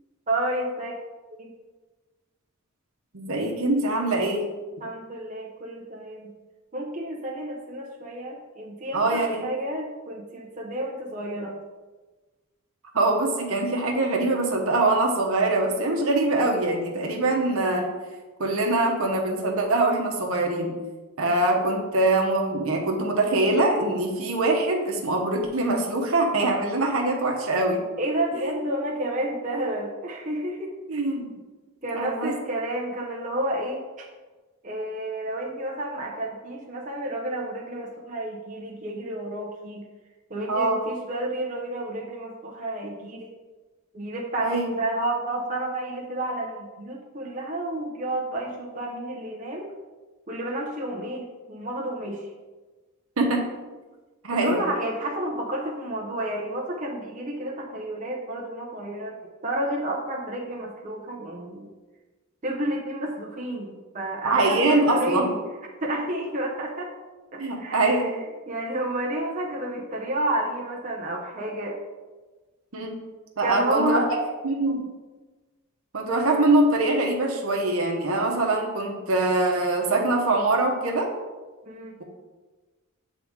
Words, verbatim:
هاي، ازيك؟ إيه؟ ازيك انت عاملة ايه؟ الحمد لله، كله تمام. ممكن نسلي نفسنا شوية؟ انتي ايه اه اكتر يعني حاجة كنتي بتصدقيها وانتي صغيرة؟ هو بصي كان في حاجة غريبة بصدقها وانا صغيرة، بس هي مش غريبة قوي يعني تقريبا. آه، كلنا كنا بنصدقها واحنا صغيرين. آه كنت آه، يعني كنت متخيلة ان في واحد اسمه ابو رجل مسلوخة هيعمل لنا حاجات وحشة قوي. ايه ده بجد، وانا كمان فعلا. كان اه نفس بس الكلام، كان اللي هو ايه, إيه لو انتي مثلا ما اكلتيش، مثلا الراجل ابو رجل مسلوخة هيجيلك يجري وراكي. لو انتي ما اه قمتيش بدري، الراجل ابو رجل مسلوخة هيجيلك يلف عليكي ايوه بقى، اللي هو خلاص فاهمة بقى، يلف بقى على البيوت كلها ويقعد بقى يشوف بقى مين اللي ينام، واللي ما نامش يقوم ايه يقوم واخده وماشي. بس ايوه. برضه يعني حتى لما فكرت في الموضوع، يعني برضه كان بيجيلي كده تخيلات برضه وانا صغيرة، ده راجل اصلا برجل مسلوخة يعني، رجله الاتنين مسلوخين، فانا عيان هموته ليه؟ اصلا. ايوه. ايوه. يعني هما ليه مثلا كانوا بيتريقوا عليه مثلا او حاجة؟ مم. كان لا كنت هو. بخاف منه. كنت بخاف منه بطريقة غريبة شوية، يعني انا مثلا كنت آه، ساكنة في عمارة وكده. مم.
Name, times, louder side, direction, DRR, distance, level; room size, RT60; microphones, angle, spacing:
voice 1, 0.3-1.0 1.4-1.5 4.8-6.3 6.7-11.6 28.0-30.7 31.8-34.1 34.6-39.8 40.3-43.3 43.9-49.7 50.3-52.3 54.3-59.2 59.4-61.7 62.4-65.4 65.8-66.9 67.3-68.2 68.5-71.8 73.4-74.1 81.6-81.9, right 1 dB, 35° right, -2 dB, 0.7 m, -30 dB
voice 2, 3.1-4.4 8.9-9.4 12.9-17.9 18.4-20.8 21.2-27.8 28.3-28.5 30.9-31.3 31.9-32.3 40.5-40.8 44.4-44.7 53.2-53.5 54.2-54.7 64.2-65.3 67.4-68.1 72.7-72.9 73.4-74.0 74.4-74.9 75.9-81.1, right 2 dB, 70° right, 1 dB, 0.9 m, -23 dB
7.6 x 3.7 x 3.6 m, 1.3 s
head